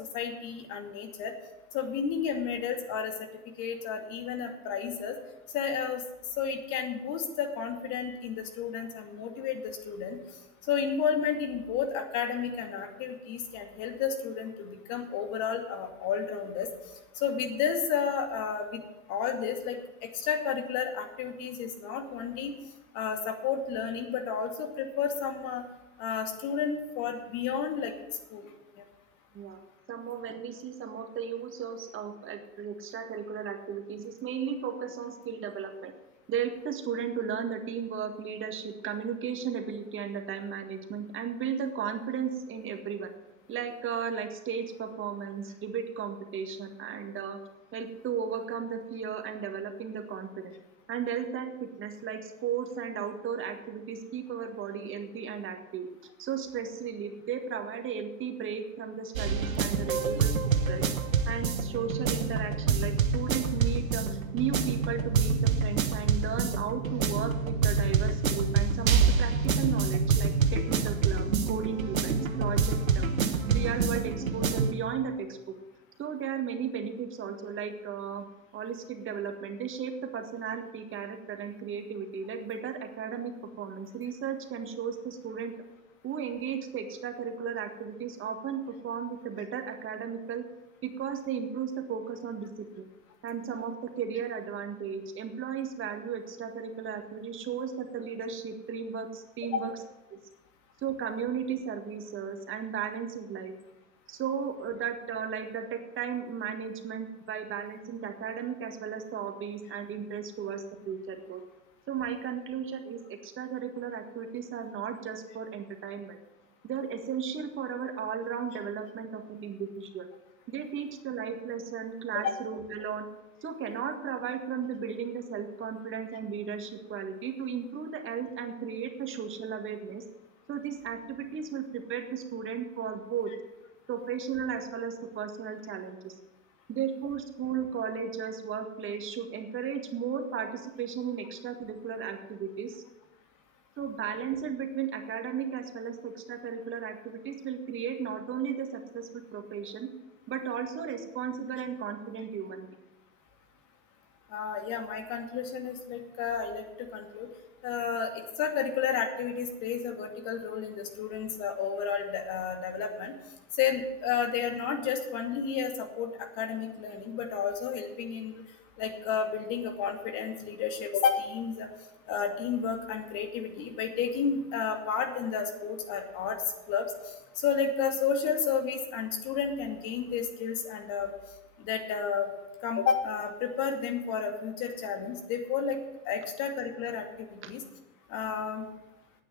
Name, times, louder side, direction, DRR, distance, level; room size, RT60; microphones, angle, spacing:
voice 1, 0.1-1.3 1.7-3.1 3.6-5.2 5.5-6.0 6.4-10.2 10.7-16.7 17.2-18.8 19.1-19.8 20.1-22.5 22.9-25.6 26.0-27.9 28.3-28.4 99.5-99.7 122.2-122.3 154.3-157.3 157.6-158.1 158.4-163.1 163.6-168.4 168.8-171.7 172.1-176.4 176.7-176.9 177.4-181.1 181.6-182.3 182.6-185.8 186.1-187.6 188.1-188.7, left 7 dB, 45° left, 4 dB, 2.4 m, -31 dB
voice 2, 29.9-35.9 36.3-43.1 43.5-47.4 47.7-50.5 50.9-55.9 56.2-60.3 60.7-60.8 61.3-75.5 76.0-78.3 78.5-85.5 86.0-90.5 90.8-92.9 93.2-99.8 100.1-100.2 100.8-103.5 104.1-111.4 111.9-116.2 116.6-120.1 120.5-123.1 123.4-130.0 130.5-133.3 133.9-136.2 136.7-142.8 143.8-149.9 150.3-152.8 187.4-187.5, right 7 dB, 30° right, 5 dB, 1.8 m, -35 dB
sound 1, 59.2-74.7, right 5 dB, 85° right, 1.3 m, -27 dB
9.2 x 8.9 x 9.2 m, 1.0 s
hypercardioid pair, 95°, 40 cm